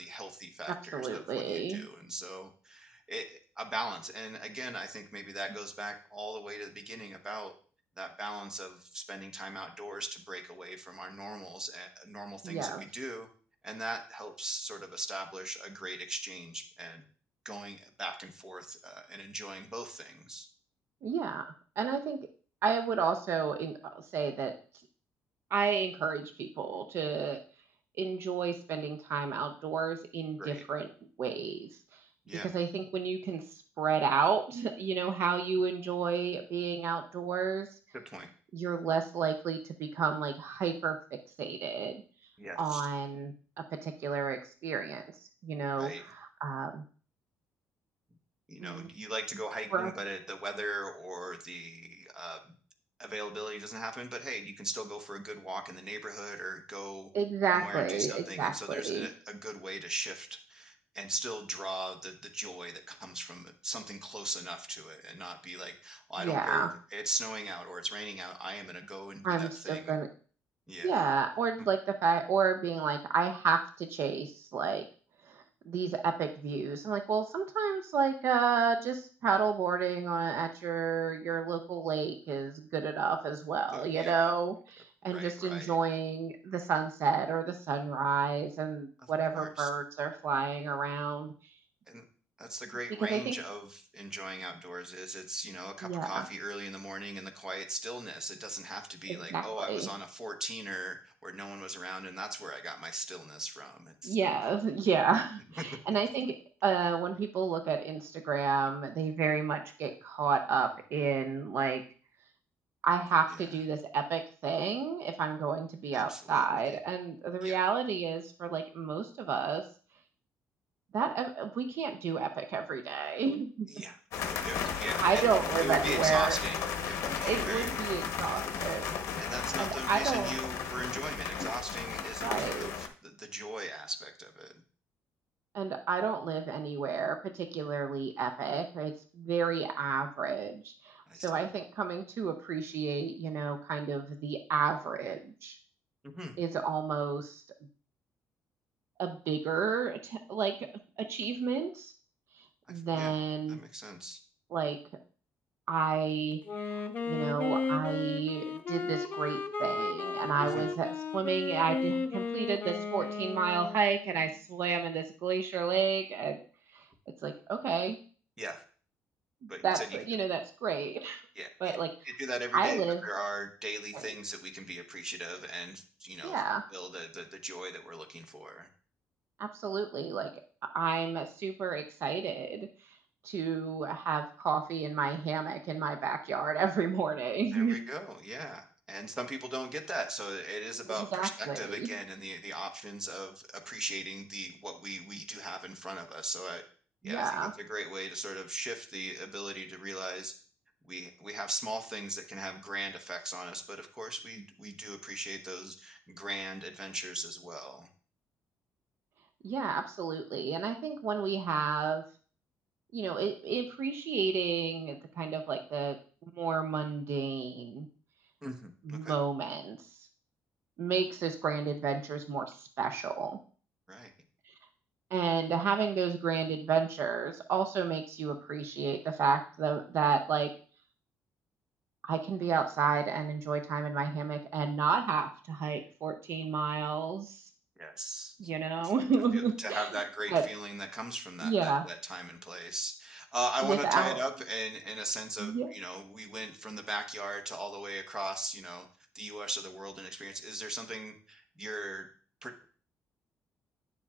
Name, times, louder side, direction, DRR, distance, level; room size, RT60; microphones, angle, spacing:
voice 1, 0.0-7.5 8.0-13.3 13.6-17.0 17.4-20.5 30.4-30.6 32.3-32.5 37.9-38.3 42.4-42.8 45.8-46.0 48.5-52.4 53.0-57.1 57.5-70.0 70.7-70.9 83.7-84.2 85.0-85.8 89.3-89.7 91.9-92.0 92.4-104.2 105.6-105.7 113.4-113.5 115.9-116.7 117.4-117.6 123.7-125.3 125.6-127.9 129.2-134.5 141.1-141.3 146.0-146.3 152.7-153.2 153.5-154.2 160.4-160.7 168.4-168.6 169.5-170.0 171.3-171.8 172.0-176.4 176.7-178.7 187.5-196.6 197.0-200.3 200.8-207.9 218.4-219.2 223.9-224.1 237.8-238.5 238.8-238.9 239.3-248.9 249.1-252.1 252.4-252.7, right 1 dB, 10° right, 4 dB, 0.9 m, -40 dB
voice 2, 0.9-1.9 12.4-12.8 21.0-21.4 21.8-22.2 22.6-23.7 24.1-24.5 25.5-27.4 28.0-30.9 31.2-31.7 32.4-33.4 33.8-37.7 38.5-41.0 41.4-42.0 42.6-43.3 43.8-45.0 45.4-46.8 48.6-48.9 49.7-49.9 57.1-59.1 66.2-66.7 69.2-70.1 70.8-74.8 75.3-91.3 93.1-93.3 95.8-96.3 99.3-99.9 104.0-106.4 106.6-111.8 112.8-119.6 120.9-123.7 125.0-126.4 127.2-128.9 129.6-130.3 132.2-132.7 135.5-145.6 146.4-147.4 149.0-150.6 151.0-151.9 152.7-153.6 154.5-154.8 155.7-166.4 166.7-166.8 167.2-168.0 169.4-171.2 171.6-171.9 172.5-173.0 176.2-176.6 179.4-180.3 180.7-182.7 183.2-187.8 191.1-191.9 197.0-197.5 209.4-212.0 212.9-216.0 216.4-217.9 218.9-219.8 220.8-223.4 224.5-224.6 225.1-230.5 232.0-237.4 238.4-239.9 240.3-240.4 241.4-241.8 243.6-244.2 245.4-245.7, right 6 dB, 55° right, 7 dB, 0.5 m, -31 dB
sound 1, 124.1-132.9, left 7 dB, 70° left, 0.9 m, -35 dB
Wind instrument woodwind instrument, 156.4-164.2, left 4 dB, 35° left, 0.7 m, -35 dB
9.8 x 7.1 x 2.3 m, 0.41 s
cardioid pair, 155°, 5 cm